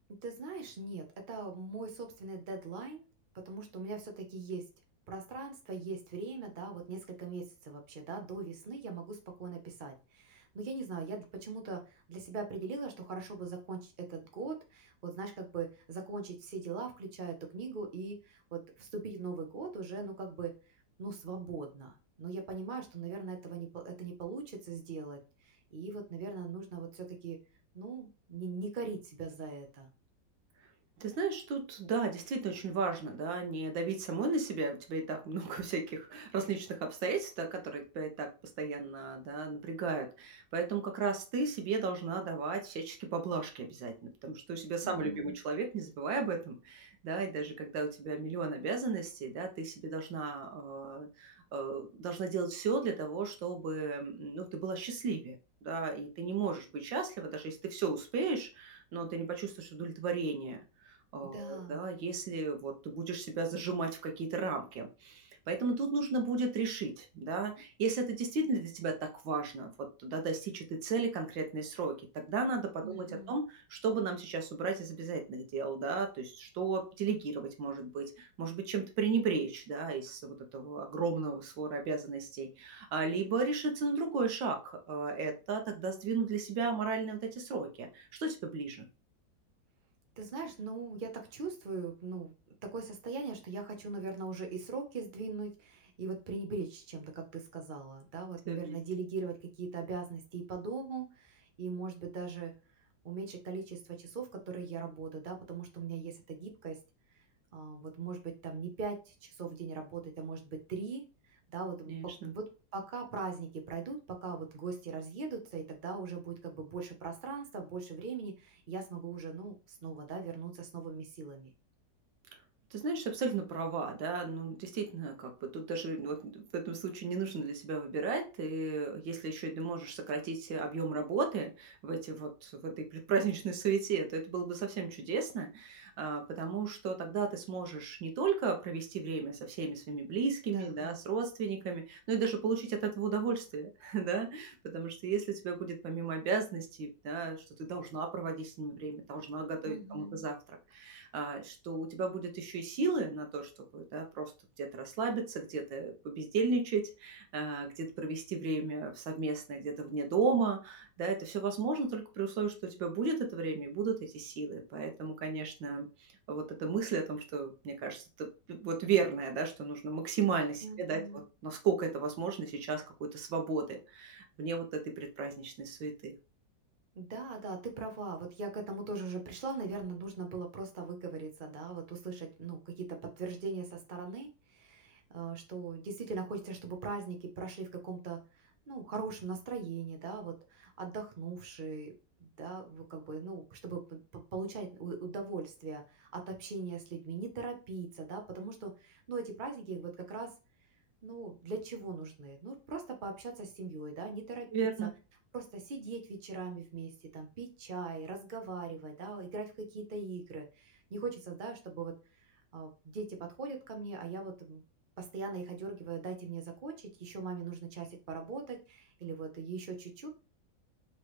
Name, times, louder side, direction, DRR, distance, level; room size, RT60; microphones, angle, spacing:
voice 1, 0.2-3.0 3.4-4.6 5.1-20.5 21.0-27.4 27.7-29.9 44.8-45.3 61.2-61.8 72.8-73.4 90.2-92.3 92.6-102.5 103.0-106.8 107.5-111.0 111.3-112.4 112.7-121.5 140.5-141.0 149.6-150.2 170.6-171.2 177.0-191.9 192.2-200.3 201.0-204.9 205.3-211.9 212.5-214.6 215.0-220.1, right 4 dB, 60° right, 3 dB, 0.5 m, -41 dB
voice 2, 31.0-38.3 38.6-55.4 55.6-60.6 60.8-88.9 98.5-98.8 111.9-112.3 122.7-150.4 150.7-154.3 154.6-165.9 166.3-176.2 204.5-204.9, right 4 dB, 85° right, 5 dB, 1.6 m, -35 dB
4.4 x 3.1 x 3.1 m, 0.32 s
omnidirectional pair, 2.0 m